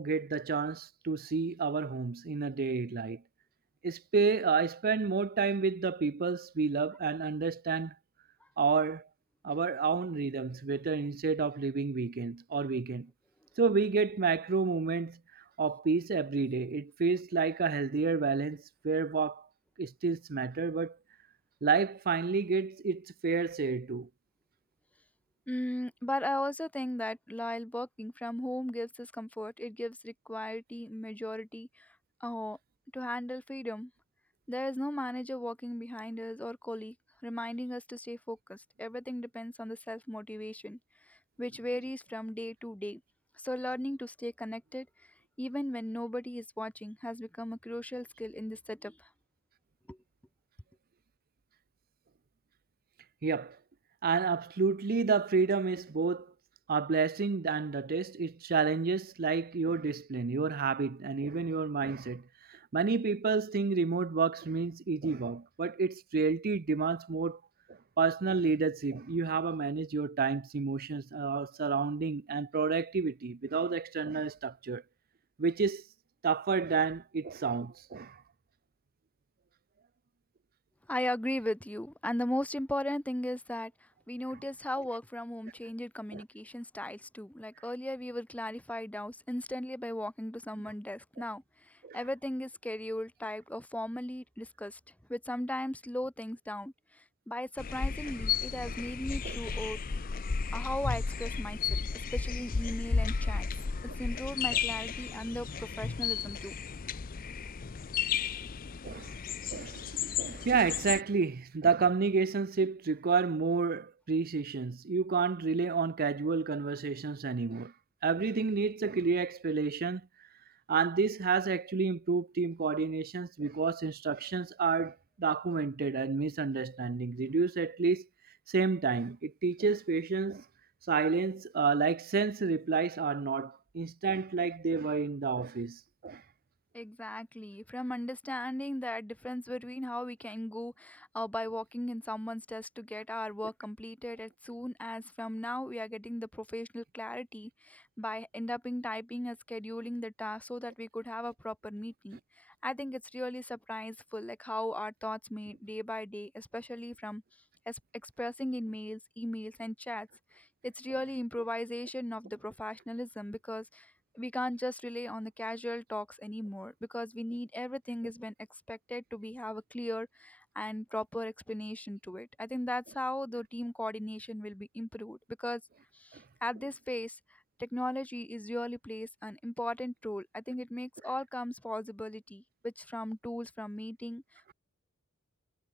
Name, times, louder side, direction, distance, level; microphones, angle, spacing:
voice 1, 0.0-3.2 3.8-7.9 8.6-9.1 9.4-13.1 13.6-19.5 19.8-21.0 21.6-24.1 53.2-53.6 54.0-56.3 56.7-62.2 62.5-67.4 67.7-74.8 75.4-75.8 76.2-78.2 86.1-86.2 91.8-92.0 99.2-99.4 108.8-109.2 109.5-117.7 118.0-120.0 120.7-128.0 128.5-130.4 130.9-136.2 176.1-176.2, right 5 dB, 40° right, 0.5 m, -30 dB
voice 2, 25.5-31.9 32.2-32.6 32.9-33.9 34.5-36.9 37.2-40.8 41.1-43.0 43.4-45.1 45.4-49.1 49.9-50.0 80.9-94.8 95.1-99.8 100.5-103.5 103.9-106.6 136.7-157.2 157.7-168.3 168.7-175.6 175.9-177.2 177.6-184.5, left 1 dB, 5° left, 1.2 m, -38 dB
sound 1, 97.6-111.0, left 5 dB, 40° left, 0.6 m, -34 dB
head